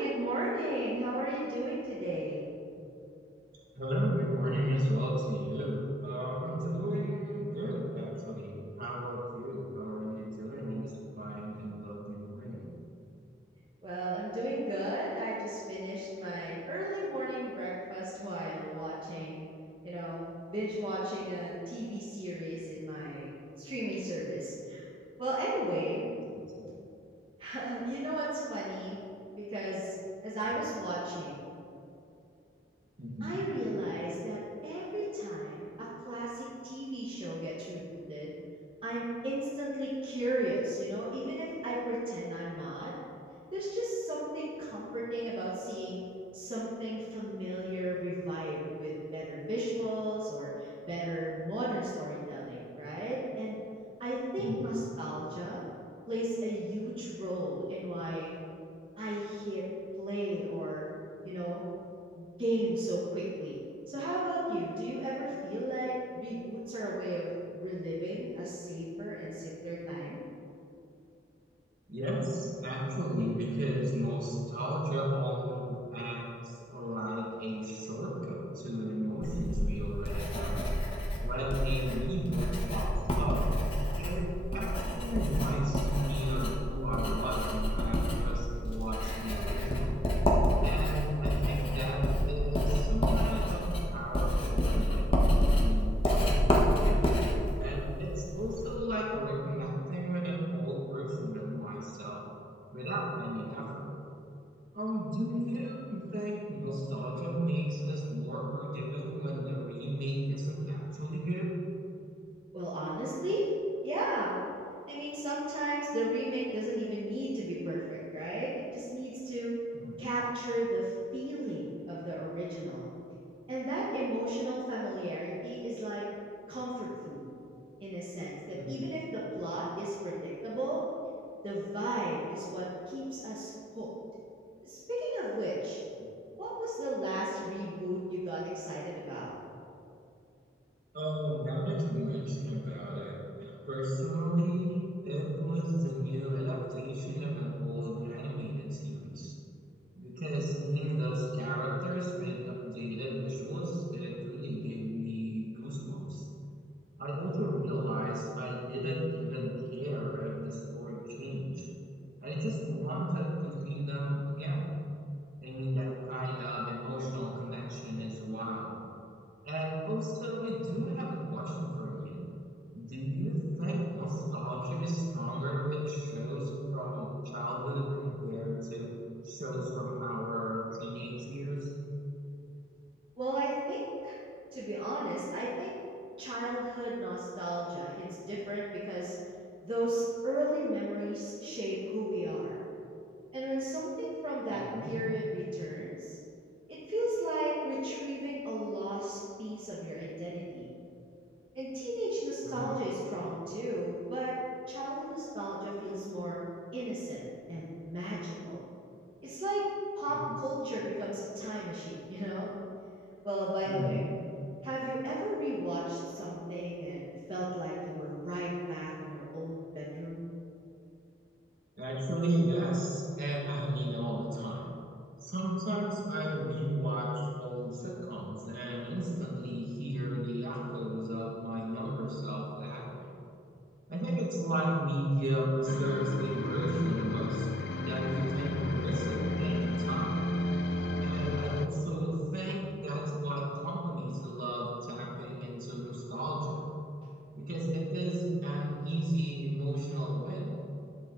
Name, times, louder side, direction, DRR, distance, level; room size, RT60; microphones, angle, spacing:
voice 1, 0.0-2.5 13.8-19.5 19.8-20.2 20.5-23.3 23.6-24.9 25.2-26.1 27.4-29.0 29.3-29.9 30.2-31.5 33.2-38.3 38.8-42.9 43.5-46.0 46.3-53.6 54.0-55.6 56.1-58.3 59.0-59.6 60.0-60.8 61.2-61.6 62.1-63.6 63.9-70.2 112.5-113.5 113.8-114.4 114.9-119.6 120.0-122.8 123.5-126.0 126.5-127.2 127.8-130.9 131.4-133.9 134.6-135.8 136.4-139.3 183.2-184.2 184.5-185.7 186.2-189.2 189.6-192.6 193.3-196.2 196.7-200.7 201.5-204.4 204.7-206.4 206.7-208.6 209.2-209.7 209.9-212.5 213.2-214.0 214.6-220.2, right 1 dB, 30° right, -7 dB, 1.4 m, -35 dB
voice 2, 3.8-10.9 11.2-12.7 26.6-26.7 30.4-30.6 33.0-33.4 54.4-54.8 71.9-76.3 76.7-80.6 81.2-82.9 83.2-83.4 84.0-84.3 84.5-90.0 90.6-95.2 95.6-96.4 96.7-97.0 97.6-102.2 102.7-103.9 104.7-111.6 119.7-120.1 128.5-128.9 140.9-149.3 150.0-156.2 157.0-161.7 162.2-164.7 165.4-168.8 169.4-172.2 172.7-178.9 179.2-181.7 194.5-194.9 202.4-202.8 210.1-210.4 213.7-214.1 221.8-224.7 225.2-227.1 227.4-233.1 233.9-237.5 237.8-240.2 241.0-246.7 247.4-250.6, equal, 50° right, -3 dB, 1.9 m, -34 dB
Writing, 79.2-98.7, equal, 30° left, 1.2 m, -29 dB
sound 1, 235.7-241.7, left 2 dB, 75° left, 0.5 m, -33 dB
11.0 x 7.9 x 3.9 m, 2.7 s
head